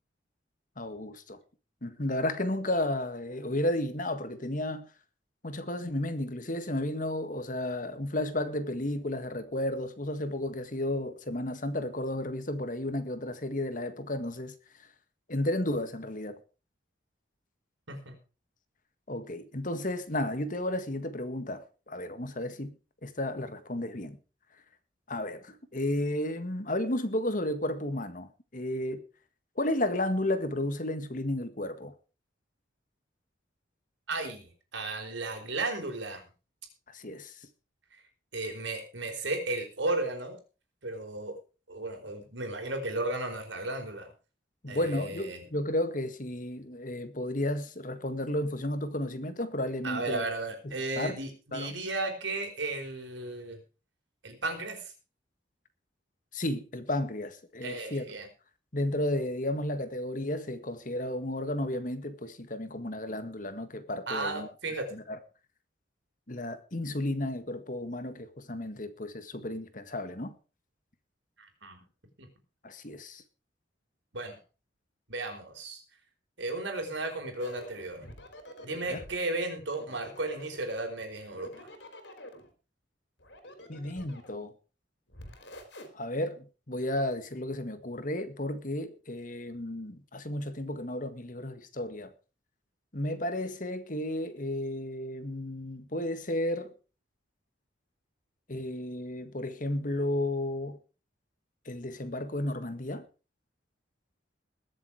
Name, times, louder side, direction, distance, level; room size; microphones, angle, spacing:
voice 1, 0.8-1.4 1.8-4.9 5.4-14.9 15.3-16.4 19.1-22.7 23.0-24.2 25.1-29.0 29.5-31.9 36.9-37.5 44.6-50.2 50.6-51.2 51.5-51.8 56.3-58.1 58.7-64.5 64.9-65.2 66.3-70.3 72.6-73.2 78.9-79.0 83.7-84.5 85.9-92.1 92.9-96.7 98.5-100.8 101.6-103.1, left 1 dB, 45° left, 1.7 m, -33 dB
voice 2, 34.1-36.2 38.3-40.4 40.8-41.3 41.7-44.1 44.7-45.4 49.8-53.6 54.2-54.9 57.6-58.3 64.1-65.0 71.4-71.8 72.2-72.3 74.1-74.4 75.1-75.8 76.4-78.0 78.6-81.7, right 2 dB, 80° right, 4.8 m, -34 dB
Glitch Vinyl Scratch, 77.4-79.2 79.7-80.8 81.2-82.5 83.2-84.4 85.1-85.9, left 1 dB, 70° left, 3.7 m, -48 dB
21.5 x 7.4 x 4.9 m
head